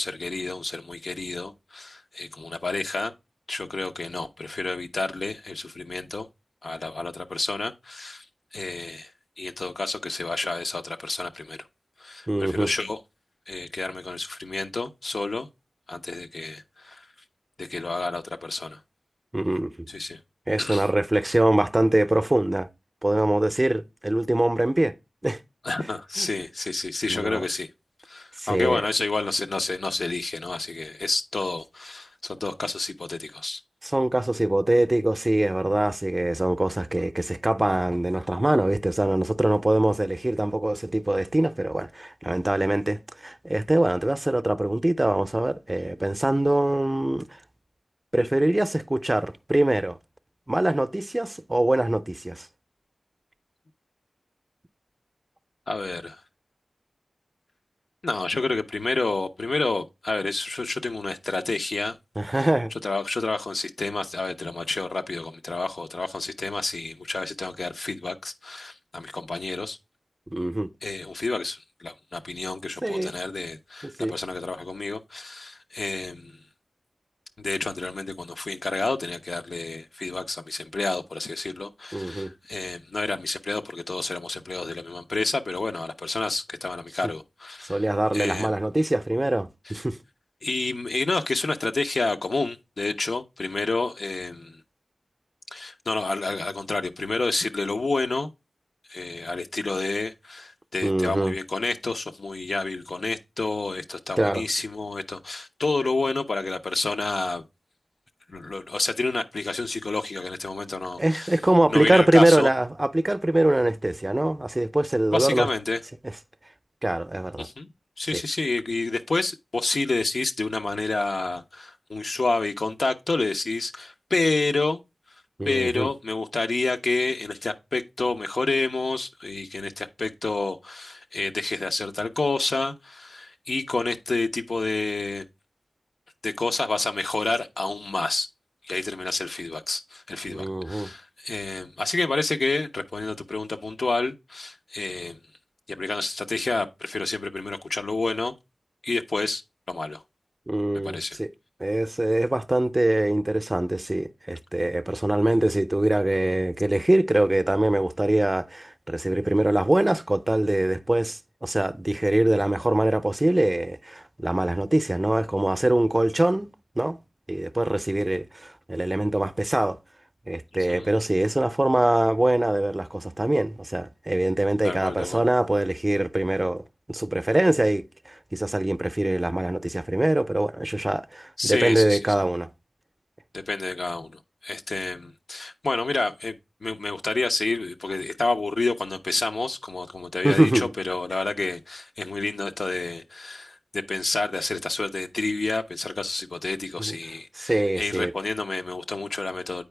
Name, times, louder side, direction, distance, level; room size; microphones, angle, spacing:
voice 1, 0.0-3.1 3.5-6.3 6.6-8.2 8.5-9.1 9.4-11.6 12.0-13.0 13.5-15.5 15.9-17.0 17.6-18.8 19.9-20.2 20.6-20.8 25.6-27.7 28.1-33.6 48.2-48.3 55.7-56.2 58.0-61.9 62.4-62.5 62.8-69.8 70.8-76.4 77.4-87.8 88.1-88.5 90.4-94.6 95.5-98.3 98.9-107.4 108.3-111.3 111.7-112.5 115.1-115.8 117.4-117.7 118.0-124.8 125.5-135.2 136.2-138.3 138.6-145.2 145.7-148.3 148.8-149.4 149.7-150.0 150.9-151.2 167.3-167.4 170.7-170.9 174.6-175.2 181.4-182.0 183.3-186.3 186.6-199.6, left 3 dB, 75° left, 0.7 m, -29 dB
voice 2, 12.3-12.7 19.3-19.9 20.5-22.7 23.0-24.9 25.2-25.4 26.2-26.3 27.1-27.4 28.4-28.8 33.8-47.4 48.1-50.0 50.5-52.5 62.2-62.7 70.3-70.7 72.8-73.1 73.8-74.2 81.9-82.3 87.7-90.0 100.8-101.4 104.2-104.4 111.0-115.5 116.8-117.5 118.1-118.2 125.4-125.9 140.3-140.9 150.5-151.3 151.6-166.5 166.8-167.0 167.3-169.8 170.3-182.5 190.2-190.7 196.8-197.0 197.4-198.1, right 1 dB, 25° right, 0.6 m, -23 dB
8.5 x 4.6 x 3.3 m
cardioid pair, 40°, 0 cm